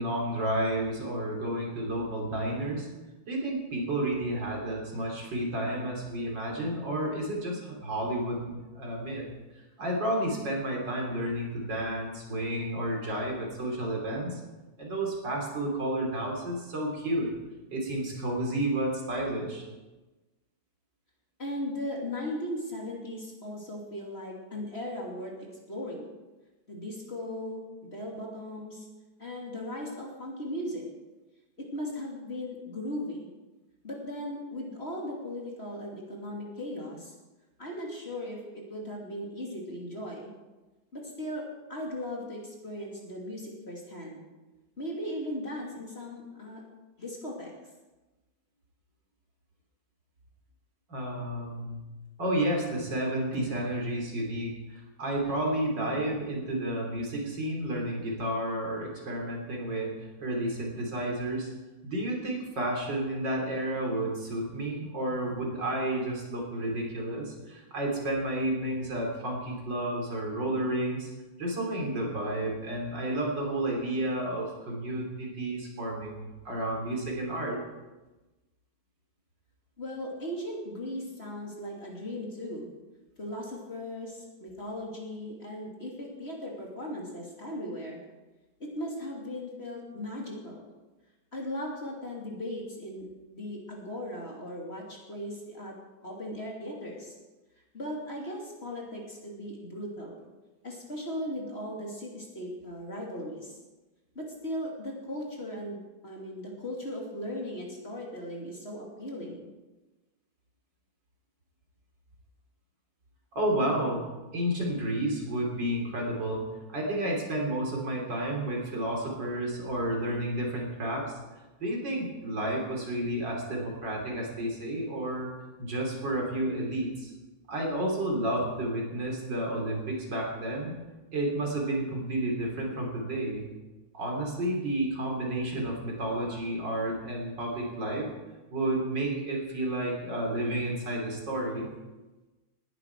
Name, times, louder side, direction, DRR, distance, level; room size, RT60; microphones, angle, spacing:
voice 1, 0.0-2.9 3.3-9.3 9.5-14.4 14.8-17.3 17.7-19.6 50.9-51.8 52.2-59.9 60.2-61.5 61.8-71.1 71.4-77.6 113.3-114.0 114.3-121.1 121.6-125.3 125.6-127.1 127.5-130.7 131.1-133.4 133.9-138.1 138.5-141.7, right 1 dB, 65° right, -1 dB, 4.0 m, -31 dB
voice 2, 21.4-25.4 25.7-26.1 26.7-28.9 29.2-30.8 31.6-33.3 33.8-37.1 37.6-40.3 40.9-44.2 44.8-46.6 47.0-47.5 79.8-82.7 83.2-88.0 88.6-90.7 91.3-93.1 93.3-95.8 96.0-97.1 97.7-100.2 100.6-103.6 104.1-109.5, left 1 dB, 30° left, -2 dB, 2.9 m, -37 dB
19.5 x 11.0 x 4.7 m, 1.1 s
omnidirectional pair, 2.1 m